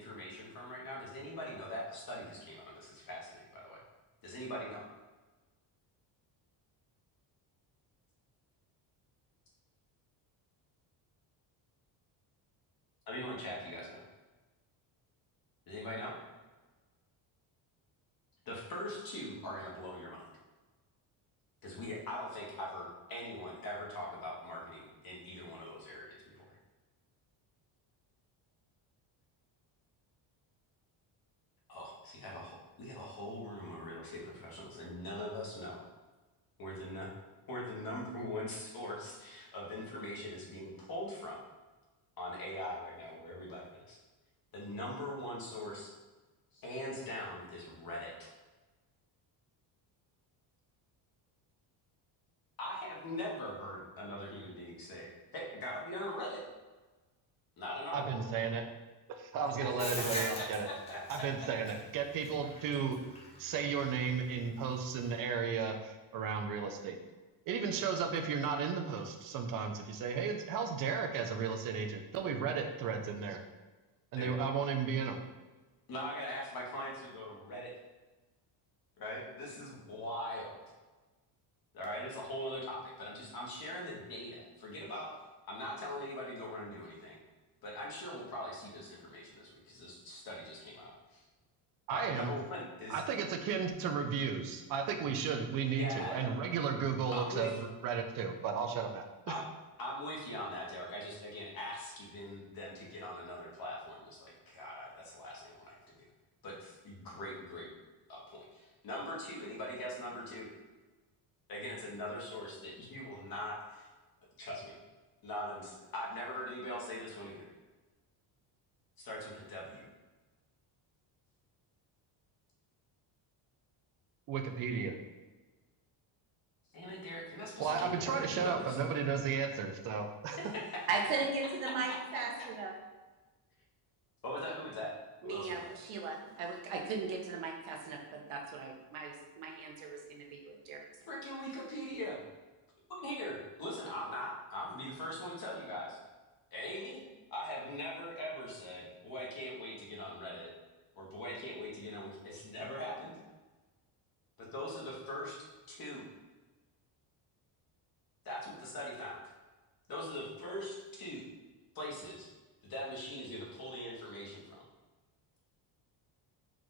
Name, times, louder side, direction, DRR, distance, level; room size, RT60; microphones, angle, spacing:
voice 1, 0.0-3.8 4.2-4.9 13.1-14.0 15.7-16.2 18.5-20.3 21.6-26.6 31.7-35.8 36.6-37.1 37.5-41.4 42.2-44.0 44.5-45.9 46.5-48.3 52.6-56.4 57.6-58.3 59.8-61.5 74.2-74.4 75.9-77.7 79.0-80.5 81.7-85.2 85.5-87.2 87.6-91.2 91.9-93.0 95.8-96.3 97.1-97.6 99.3-99.4 99.8-106.0 106.4-107.7 108.1-110.5 111.5-113.9 114.4-114.7 115.2-117.5 119.0-119.9 126.7-128.8 130.4-130.9 131.9-132.5 134.2-135.0 135.2-135.7 141.1-142.2 143.0-146.0 146.5-147.0 147.3-150.5 151.0-153.2 154.4-156.0 158.2-159.2 159.9-161.2 161.7-162.3 162.6-164.7, left 1 dB, 45° left, -2 dB, 1.2 m, -42 dB
voice 2, 57.9-58.6 59.2-60.7 61.1-63.0 63.4-67.0 67.5-73.4 74.1-75.2 91.9-92.4 92.9-99.3 124.3-125.0 127.6-130.4, right 6 dB, 45° right, 5 dB, 0.5 m, -34 dB
Bathtub (filling or washing), 59.8-65.2, left 1 dB, 15° left, 0.5 m, -42 dB
voice 3, 130.9-132.7 135.2-140.8, right 4 dB, 75° right, 2 dB, 1.0 m, -38 dB
4.7 x 2.4 x 3.8 m, 1.2 s
cardioid pair, 130°, 50 cm